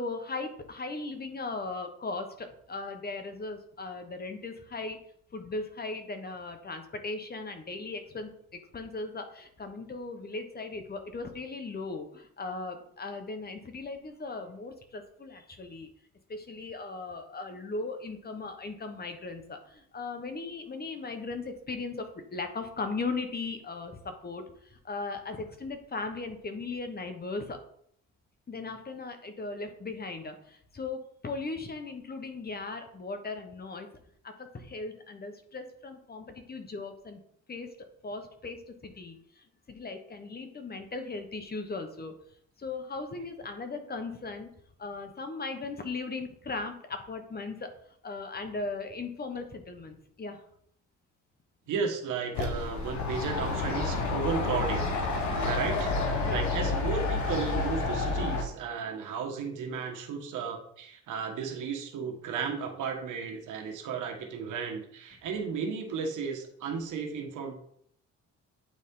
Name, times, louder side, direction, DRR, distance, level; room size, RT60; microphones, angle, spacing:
voice 1, 0.0-5.0 5.3-15.9 16.3-27.6 28.5-33.9 34.2-37.2 37.5-42.2 42.6-44.5 44.8-47.7 48.0-50.4 56.2-56.4, left 3 dB, 30° left, 6 dB, 1.2 m, -38 dB
voice 2, 51.7-54.9 55.3-67.5, right 6 dB, 80° right, 3 dB, 1.5 m, -34 dB
sound 1, 52.3-58.4, left 3 dB, 70° left, 1.6 m, -29 dB
9.1 x 4.1 x 3.8 m, 0.67 s
cardioid pair, 90°, 30 cm